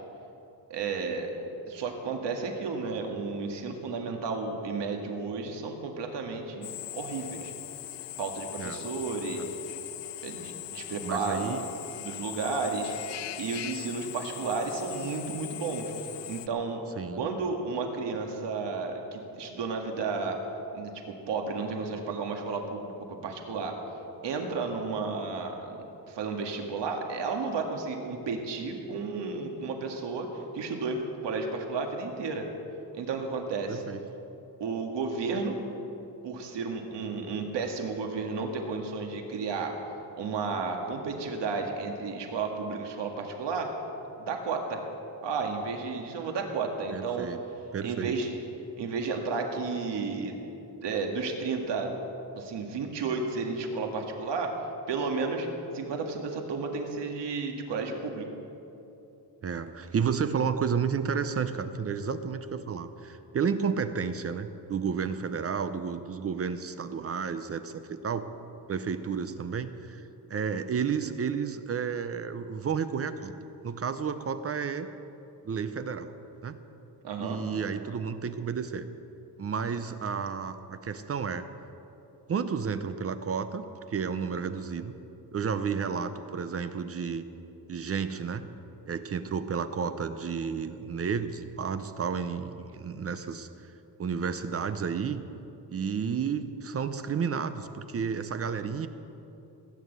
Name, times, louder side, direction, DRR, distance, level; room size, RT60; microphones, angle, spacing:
voice 1, 0.7-1.3 1.7-7.5 8.2-9.4 10.2-11.7 12.0-12.9 13.4-16.8 17.2-20.4 20.7-23.8 24.2-25.8 26.1-32.5 32.9-33.8 34.6-35.6 36.2-39.7 40.2-43.7 44.2-44.8 45.2-47.3 47.8-48.4 48.8-50.3 50.8-51.9 52.3-54.5 54.9-55.5 55.7-58.3 77.0-77.4, right 4 dB, 80° right, 3 dB, 2.0 m, -32 dB
Drill, 6.6-16.5, left 15 dB, 80° left, 0.6 m, -40 dB
voice 2, 11.0-11.6 17.0-17.3 33.7-34.0 46.9-47.4 47.7-48.2 59.4-68.3 68.7-70.0 70.3-73.3 73.6-74.9 75.4-76.1 76.4-76.6 77.2-78.9 79.4-81.5 82.3-84.9 85.3-87.2 87.7-88.4 88.9-93.5 94.0-95.2 95.7-98.9, right 6 dB, 35° right, 11 dB, 0.6 m, -31 dB
18.0 x 9.4 x 8.0 m, 2.9 s
wide cardioid pair, 170°, 42 cm